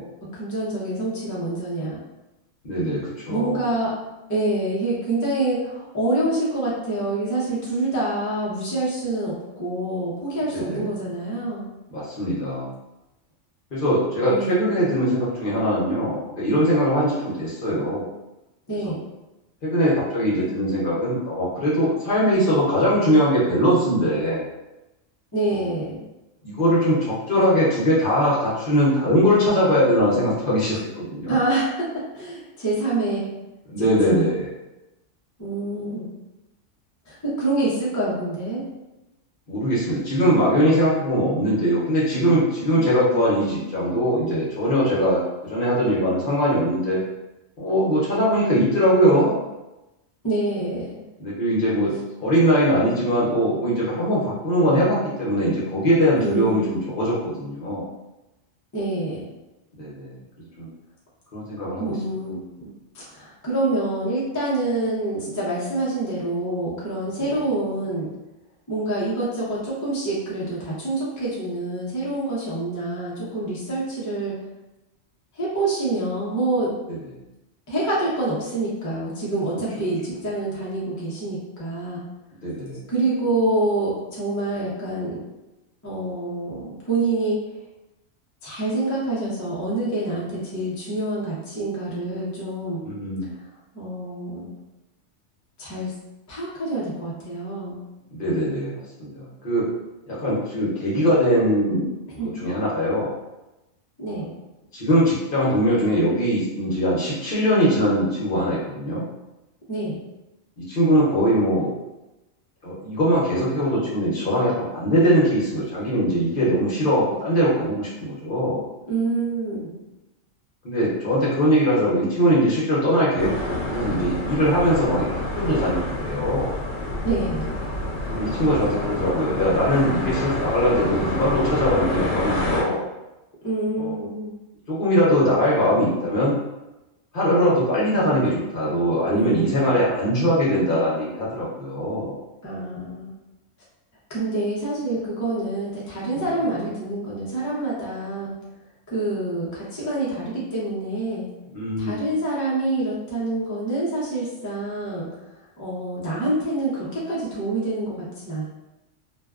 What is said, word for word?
어 금전적인 성취가 먼저냐. 네네. 그쵸. 뭔가 예 이게 굉장히 어려우실 것 같아요. 이게 사실 둘 다 무시할 수는 없고 포기할 수 없는 네네. 거잖아요. 맞습니다. 그래서 제가 네. 최근에 드는 생각 중에 하나는요. 그러니까 이런 생각을 한 지 좀 됐어요. 그래서 네. 최근에 갑자기 이제 드는 생각은 어 그래도 삶에 있어서 가장 중요한 게 밸런스인데 어 네. '이거를 좀 적절하게 두 개 다 갖추는 다른 걸 찾아봐야 되나.'는 생각도 하기 시작했거든요. 아 제삼 의 직진. 네네네. 음. 그 그런 게 있을까요 근데? 모르겠습니다. 지금 막연히 생각해 보면 없는데요. 근데 지금 지금 제가 구한 이 직장도 인제 전혀 제가 그전에 하던 일과는 상관이 없는데 어 뭐 찾아보니까 있더라고요. 네. 네 그리고 인제 뭐 어린 나이는 아니지만 뭐 뭐 인제 한 번 바꾸는 건 해 봤기 때문에 인제 거기에 대한 두려움이 좀 음. 적어졌거든요. 네. 네네. 그래서 좀 그런 생각을 하고 있습니다. 음. 그러면 일단은 진짜 말씀하신 대로 그런 네. 새로운 뭔가 이것저것 쪼끔씩 그래도 다 충족해 주는 새로운 것이 없나 쪼끔 리서치를 해 보시면 뭐 네네. 해가 될 건 없으니까요. 지금 그쵸, 어차피 그쵸. 직장을 다니고 계시니까. 네네. 그리고 정말 약간 어 본인이 잘 생각하셔서 어느 게 나한테 제일 중요한 가치인가를 좀 음. 어 잘 스 파악하셔야 될 것 같아요. 네네네. 맞습니다. 그 약간 지금 계기가 된 것 중에 하나가요. 네. 어 지금 직장 동료 중에 여기 있은 지 한 십칠 년이 지난 친구가 하나 있거든요. 네. 이 친구는 거의 뭐 어 이것만 계속해 오던 친구인데 저랑 약간 반대되는 케이스로 자기는 인제 이게 너무 싫어 갖고 딴 데로 가 보고 싶은 거죠. 음. 근데 저한테 그런 얘기를 하더라고요. 이 친구는 인제 실제로 떠날 계획이고 자기는 인제 일을 하면서 막 이렇게 학교도 다닐 건데요. 네. 근데 이 친구가 저한테 그러더라고요. "야 나는 이게 싫어서 나가려는데 왜 네가 못 찾아와." 하면서 어 음. "쪼끔이라도 나갈 마음이 있다면 하루라도 빨리 나가는 게 좋다. 너 아니면 이 음. 생활에 안주하게 된다."라는 얘기를 하더라고요. 아. 근데 사실 그거는 이제 다른 사람 말을 듣는 거는 사람마다 그 가치관이 다르기 때문에 음. 다른 사람이 이렇다는 거는 사실상 어 나한테는 그렇게까지 도움이 되는 것 같진 않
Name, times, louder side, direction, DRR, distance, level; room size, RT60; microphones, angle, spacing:
voice 1, 0.0-2.0 3.3-3.9 4.3-11.6 14.2-14.7 18.7-19.0 25.3-26.0 31.3-33.3 33.8-34.3 35.4-36.1 37.1-38.6 42.7-43.2 50.2-51.0 56.2-56.8 58.7-59.2 61.8-62.7 63.1-68.1 68.7-74.4 75.3-76.7 77.7-82.0 82.9-85.2 85.8-87.4 88.4-92.8 93.7-94.5 95.6-96.0 96.3-97.8 102.1-102.3 104.0-104.3 109.7-110.0 118.9-119.8 127.0-127.5 133.4-134.4 139.1-139.8 142.4-143.1 144.1-148.3 148.9-151.3 151.8-155.1 155.6-158.4, right 2 dB, 25° left, -7 dB, 0.4 m, -26 dB
voice 2, 2.6-3.6 10.5-10.8 11.9-12.7 13.7-18.1 18.8-18.9 19.6-24.5 25.5-25.7 26.4-31.3 33.7-34.5 39.5-47.0 47.6-49.3 51.2-57.9 59.8-60.1 60.6-60.7 61.3-61.9 67.2-67.3 76.9-77.0 82.4-82.8 92.8-93.3 98.1-98.7 99.0-99.7 100.1-101.9 102.2-103.1 104.1-104.3 104.7-109.0 110.6-111.7 112.6-118.6 120.6-126.6 128.1-132.8 133.8-134.0 134.7-136.4 137.1-142.1 146.1-146.3 151.5-152.0, equal, 50° left, -7 dB, 0.8 m, -21 dB
sound 1, 123.2-132.6, left 2 dB, 80° left, 1.0 m, -28 dB
2.6 x 2.2 x 2.3 m, 0.98 s
omnidirectional pair, 1.3 m